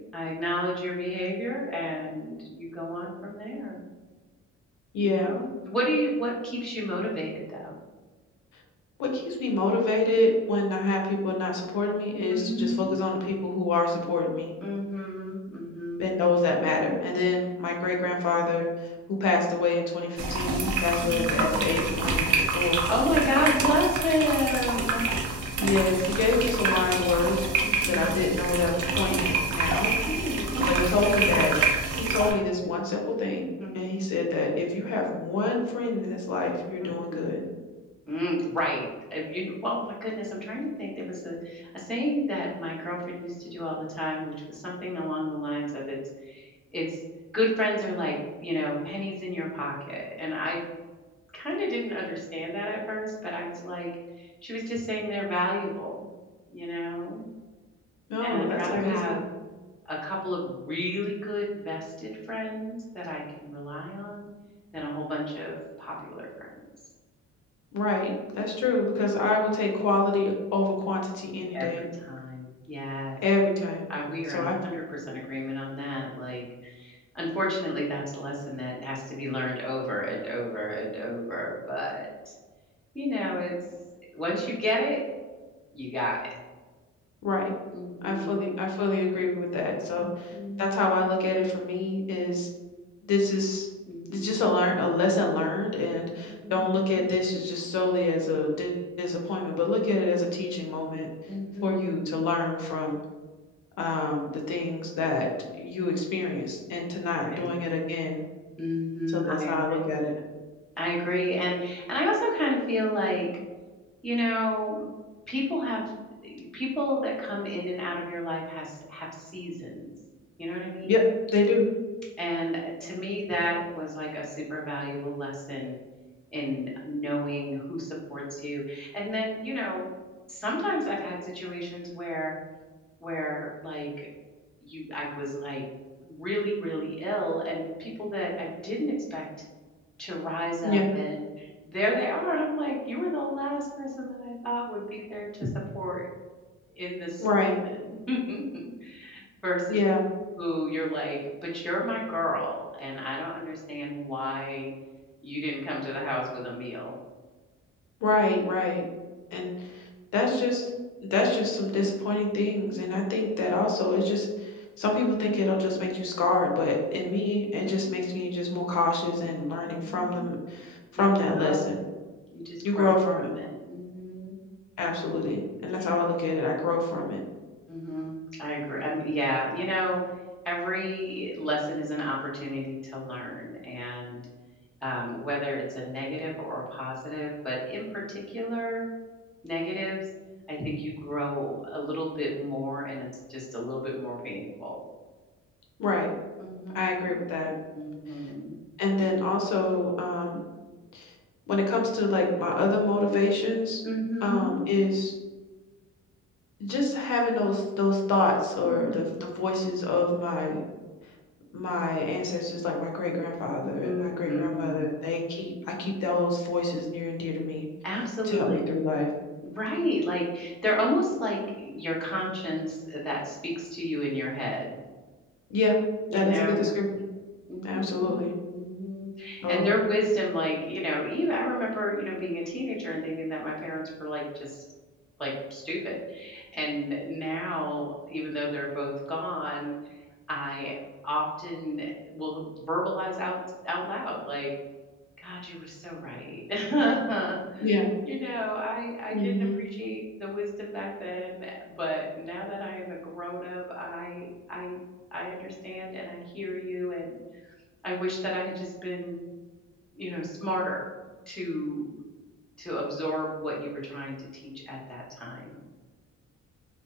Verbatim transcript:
I acknowledge your behavior and you go on from there. You Yeah. know? What do you what keeps you motivated though? What keeps me motivated when I have people not supporting me is to just focus on the people who are supporting me Mhm. Mhm. and those that matter. And then my great-grandfather, who passed away in twenty fifteen, he passed away at the at the age of one hundred four. Oh my God, bless him. Yes, he gave me some wise words that I didn't know that was poignant now, but he told me that he told me this one simple thing, and he said that if you have one friend in this life, you're doing Mhm. good. Mm, right. If you well, my goodness, I'm trying to think. There was a, a saying that my girlfriend used to do all the time, which was something along the lines of it's it's good friends are like, you know, pennies in your pocket. And I kind of didn't understand that at first, but I was like, she was just saying they're valuable, you know? And No, I'd that's rather have amazing. a couple of really good vested friends that I can rely on than a whole bunch of popular friends Right, that's true because I would take quality over quantity any day, every time. Yes. every time. Uh, we are So in I one hundred percent agreement on that. Like, unfortunately, that's a lesson that has to be learned over and over and over. But, you know, it's once you get it, you got it. right. I Mhm. fully I fully agree with that. So Mhm. that's how I look at it for me is this is it's just Mhm. a learn a lesson learned and don't look at Mhm. this as just solely as a di- disappointment, but look at it as a teaching moment for you Mhm. to learn from um the things that you experienced and to not Right. doing it again. So Mhm. I that's how I look agree. at it. I agree. And and I also kind of feel like, you know, people have people that come in and out of your life has have seasons. You know what I mean? Yep, they do. And uh, to me, that was like a super valuable lesson in knowing who supports you. And then, you know, sometimes I've had situations where where like you I was like really, really ill and people that I didn't expect to rise up Yeah. and there they are. And I'm like, you were the last person that I thought would be there to support in this Right. season versus Yeah. who you're like, but you're my girl, and I don't understand why you didn't come to the house with a meal. Right, right. And that's just that's just some disappointing things. And I think that also it's just some people think it'll just make you scarred, but in me, it just makes me just more cautious and learning from them Mhm. You from that grow. lesson. You just You grow grow from it. from it. Mhm. Absolutely. And that's how I Yeah. look at it. I grow from it. Mhm. I agree. I mean, yeah, you know, every lesson is an opportunity to learn, and um, whether it's a negative or a positive, but in particular, negatives, I think you grow a little bit more, and it's just a little bit more painful. Right. I Mhm. agree with that. Mhm. And then also, um, when it comes to like my other motivations, Mhm. um, is just having those those thoughts or the the voices of my my ancestors, like my great grandfather and my great grandmother, Mhm. they keep I keep those voices near and dear to me to help me Absolutely. through life. Right. Like they're almost like your conscience that speaks to you in your head, Yeah, you that is a good know? description. Mhm. Absolutely. Mhm. And So their wisdom, like, you know, even I remember, you know, being a teenager and thinking that my parents were like just like stupid. And now, even though they're both gone, I often will verbalize out out loud, like, God, you were so right. yeah. You know, I I didn't Mhm. appreciate the wisdom back then, but now that I am a grown up, I I I understand and I hear you and I wish that I had just been, you know, smarter to to absorb what you were trying to teach at that time.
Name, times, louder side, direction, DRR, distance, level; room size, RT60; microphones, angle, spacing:
voice 1, 0.1-3.8 5.0-7.7 12.3-12.9 14.6-16.0 21.0-22.1 22.9-25.1 27.6-28.2 30.0-31.1 33.6-34.0 36.8-37.3 38.1-47.0 47.3-50.6 51.3-53.9 54.2-56.1 56.5-57.3 58.2-59.2 59.8-64.3 64.7-66.3 71.5-73.2 73.9-82.3 82.9-83.5 84.1-85.0 85.7-86.3 87.7-88.4 89.9-90.7 93.9-94.4 96.2-97.0 101.3-102.0 107.2-107.6 108.6-109.5 110.8-113.3 114.0-114.8 115.3-115.8 116.2-119.9 120.4-120.9 122.2-125.8 126.3-129.9 130.3-132.3 133.0-134.1 134.6-135.6 136.0-139.2 140.0-146.1 146.7-147.3 147.6-149.8 150.4-154.7 155.2-157.0 167.1-167.2 167.6-168.0 169.6-170.3 171.0-171.8 172.3-174.4 175.7-175.9 177.7-180.0 180.4-184.2 184.8-188.9 189.4-190.1 190.5-194.8 196.4-197.0 197.7-198.5 203.8-204.6 208.6-209.1 213.8-214.9 217.8-218.7 219.4-224.7 226.1-226.6 227.5-228.2 228.5-234.6 235.2-240.0 240.3-240.8 241.0-244.5 245.2-247.7 248.0-254.8 255.1-257.2 257.4-257.5 257.8-259.2 259.9-260.8 261.3-261.9 262.6-265.5, equal, ahead, -7 dB, 0.9 m, -31 dB
voice 2, 4.9-5.3 9.0-14.5 16.0-22.8 23.3-23.5 25.6-27.5 27.8-29.9 30.7-31.5 31.9-37.4 58.1-59.2 67.7-71.8 73.2-73.8 74.3-74.5 87.2-87.5 88.0-92.5 93.1-93.7 94.1-101.1 101.6-103.0 103.8-105.3 105.6-108.2 109.1-110.1 120.9-121.0 121.3-121.6 140.6-140.9 147.2-147.6 149.7-150.0 158.0-158.8 159.3-160.7 161.0-171.8 172.6-173.3 174.8-177.2 195.8-196.1 196.7-197.5 198.1-198.3 198.8-200.4 200.9-201.1 201.5-203.8 204.2-205.1 206.6-210.6 211.5-217.6 218.2-219.1 225.5-225.8 226.1-227.0 227.6-228.3 229.4-229.6 247.6-247.9 249.1-249.6, left 3 dB, 75° left, 1 dB, 0.6 m, -27 dB
sound 1, 20.2-32.3, right 3 dB, 90° right, 0.5 m, -27 dB
2.6 x 2.0 x 2.4 m, 1.2 s
cardioid pair, 90°, 30 cm